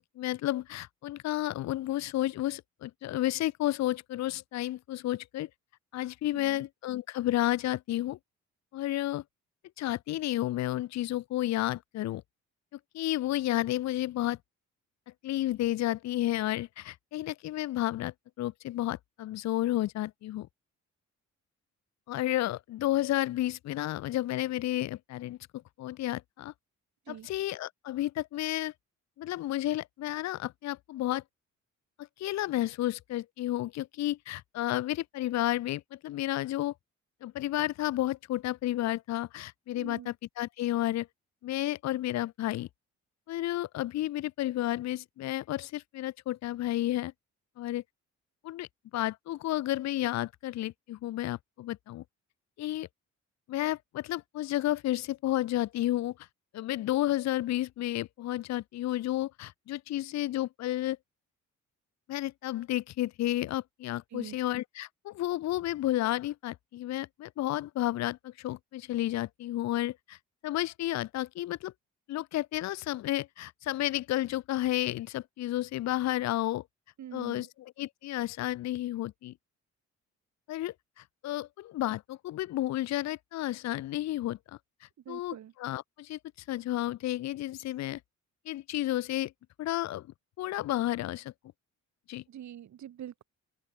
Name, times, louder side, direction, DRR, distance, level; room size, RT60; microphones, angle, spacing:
voice 1, 0.2-5.5 5.9-8.2 8.7-9.2 9.8-12.2 12.7-14.4 15.2-20.5 22.1-25.4 25.8-26.5 27.1-28.7 29.2-31.2 32.0-36.7 37.2-41.1 41.4-42.7 43.3-47.1 47.6-47.8 48.4-48.7 48.9-52.0 52.6-52.9 53.5-56.3 56.5-61.0 62.1-70.2 70.4-71.7 72.1-76.6 77.1-79.3 80.5-88.0 88.5-89.3 89.6-90.1 90.4-91.3 92.1-92.2, left 14 dB, 60° left, 0.6 m, -32 dB
voice 2, 6.3-6.7 27.1-27.3 39.7-40.1 64.1-64.4 77.0-77.5 85.1-85.5 92.3-93.2, right 11 dB, 70° right, 5.4 m, -44 dB
open air
cardioid pair, 90°, 30 cm